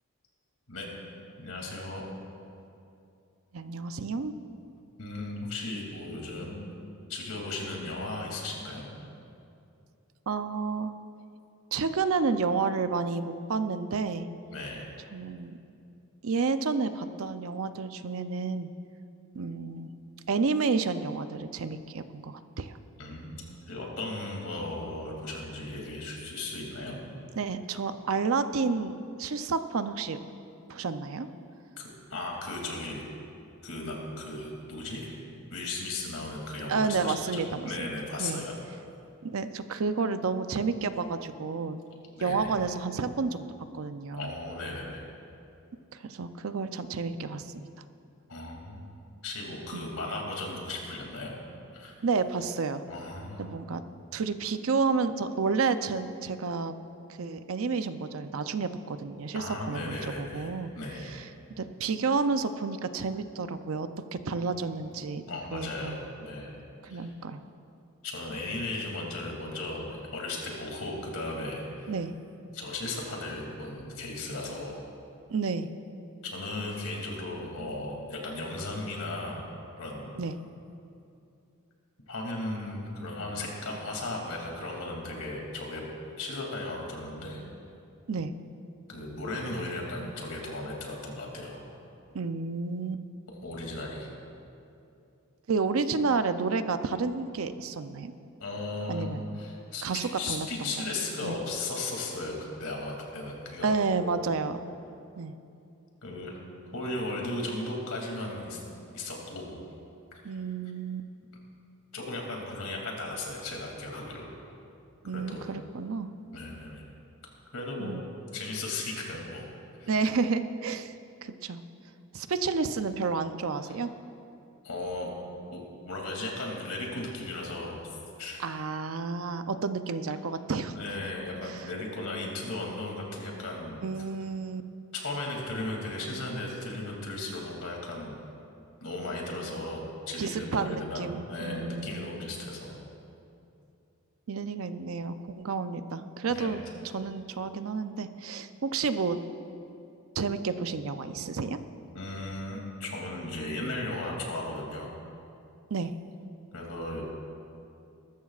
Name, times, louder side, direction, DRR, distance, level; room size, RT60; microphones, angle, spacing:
voice 1, 1.4-2.0 5.0-6.6 7.1-8.9 14.5-14.8 23.0-27.0 31.8-33.0 33.6-35.2 35.5-38.6 42.2-42.6 44.1-45.1 48.3-48.8 49.2-51.3 51.7-52.0 52.9-53.4 59.3-61.2 64.4-64.5 65.3-66.6 66.8-67.1 68.0-71.9 72.5-74.8 76.2-79.4 79.8-80.1 82.1-87.4 88.9-91.6 93.4-94.1 98.4-99.1 99.3-103.7 104.0-104.3 106.0-106.4 106.7-108.6 108.9-109.6 110.2-110.3 111.9-114.4 115.1-115.5 116.3-116.9 117.5-118.0 118.3-119.4 119.8-119.9 123.6-123.8 124.6-125.1 125.5-127.8 128.2-128.4 130.7-133.8 134.9-138.2 138.8-142.8 146.3-146.5 151.9-154.9 156.5-157.0, left 2 dB, 85° left, -1 dB, 2.7 m, -36 dB
voice 2, 3.5-4.3 10.3-10.9 11.7-14.3 15.1-15.6 16.2-18.7 19.3-19.9 20.3-22.8 27.4-30.2 30.7-31.3 36.7-37.9 38.2-38.5 39.2-41.8 42.2-43.5 43.7-44.3 45.9-47.7 49.7-49.8 52.0-52.8 53.4-53.8 54.1-56.8 57.2-60.7 61.0-61.3 61.6-65.2 65.5-66.0 66.8-67.4 71.9-72.1 75.3-75.7 80.2-80.3 88.1-88.3 92.1-93.0 95.5-98.1 98.9-99.4 99.8-100.8 101.2-101.4 103.6-104.6 105.2-105.3 110.2-111.1 115.0-116.1 117.8-118.0 119.9-120.9 121.2-121.6 122.1-123.9 128.4-130.8 131.4-131.7 133.8-134.6 140.2-142.2 144.3-146.6 146.9-149.2 150.2-151.6 155.7-155.9, right 4 dB, 70° right, 10 dB, 0.5 m, -30 dB
20.5 x 13.0 x 2.4 m, 2.6 s
head